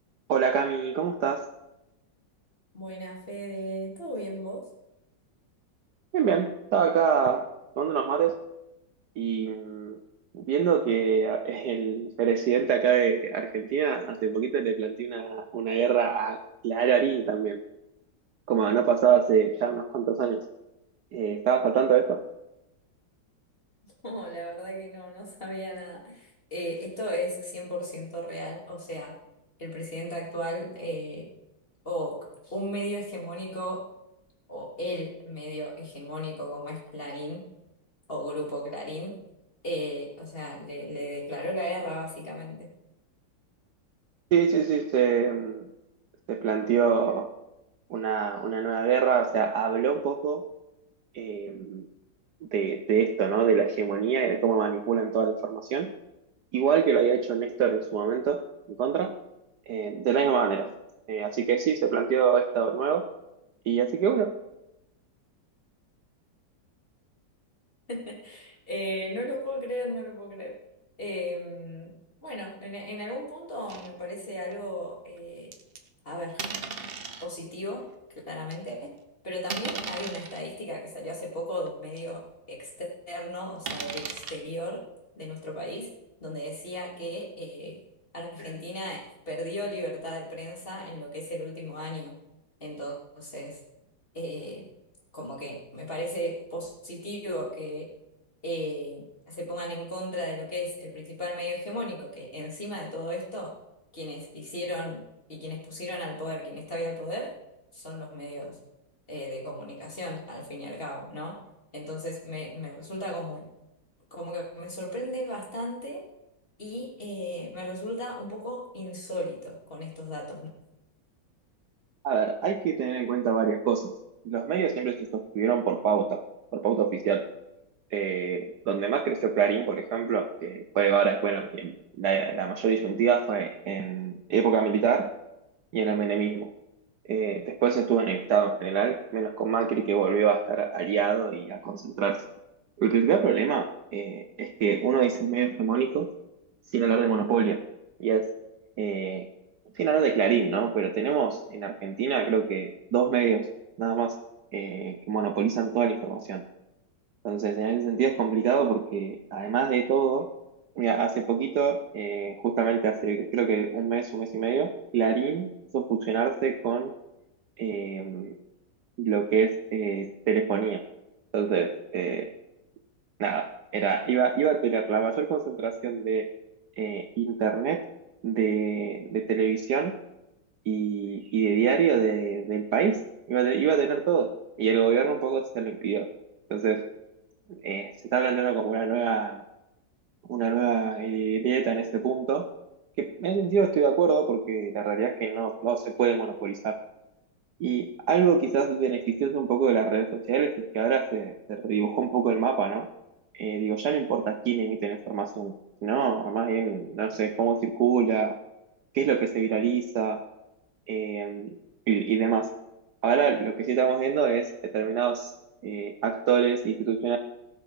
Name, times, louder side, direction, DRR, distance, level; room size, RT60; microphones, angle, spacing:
voice 1, 0.3-1.4 6.1-7.5 7.8-8.4 9.2-10.0 10.3-16.4 16.6-17.6 18.5-20.4 21.1-22.2 44.3-45.7 46.3-47.3 47.9-50.4 51.1-51.9 52.5-55.9 56.5-58.4 58.7-59.1 59.7-60.7 61.1-63.1 63.7-64.4 122.0-123.9 124.2-126.2 126.5-127.3 127.9-135.1 135.7-136.5 137.1-142.2 142.8-146.1 146.7-147.6 148.0-148.3 148.8-149.3 149.7-153.5 153.8-154.1 154.5-156.5 157.2-160.3 160.8-166.9 167.6-168.4 169.0-170.8 171.3-172.3 173.2-176.3 176.8-177.8 178.2-179.9 180.7-183.0 183.3-184.3 184.6-186.1 186.5-186.9 187.5-189.4 190.3-192.5 193.0-196.8 197.6-202.9 203.3-205.6 205.8-208.4 208.9-210.2 210.9-211.6 211.9-212.5 213.0-215.3 215.6-217.2, right 7 dB, 65° right, 6 dB, 1.2 m, -25 dB
voice 2, 2.7-4.6 23.8-29.2 29.6-31.3 31.8-33.8 34.5-37.5 38.1-39.2 39.6-42.7 67.9-70.6 71.0-71.9 72.2-75.5 76.0-76.4 77.2-77.9 78.3-78.9 79.2-82.2 82.5-84.8 85.2-85.9 86.2-87.8 88.1-92.2 92.6-93.6 94.1-94.7 95.1-97.9 98.4-103.5 103.9-105.0 105.3-107.3 107.7-108.6 109.1-111.4 111.7-113.5 114.1-116.0 116.6-120.5, equal, 30° left, -3 dB, 3.1 m, -35 dB
sound 1, 73.7-73.9 74.5-74.6 75.5-75.8 76.4-77.3 77.9-78.0 78.5-78.7 79.5-80.4 81.1-81.2 81.7-81.8 82.0-82.1 83.7-84.4, right 4 dB, 45° right, 0.8 m, -36 dB
18.0 x 6.7 x 5.0 m, 0.89 s
omnidirectional pair, 2.1 m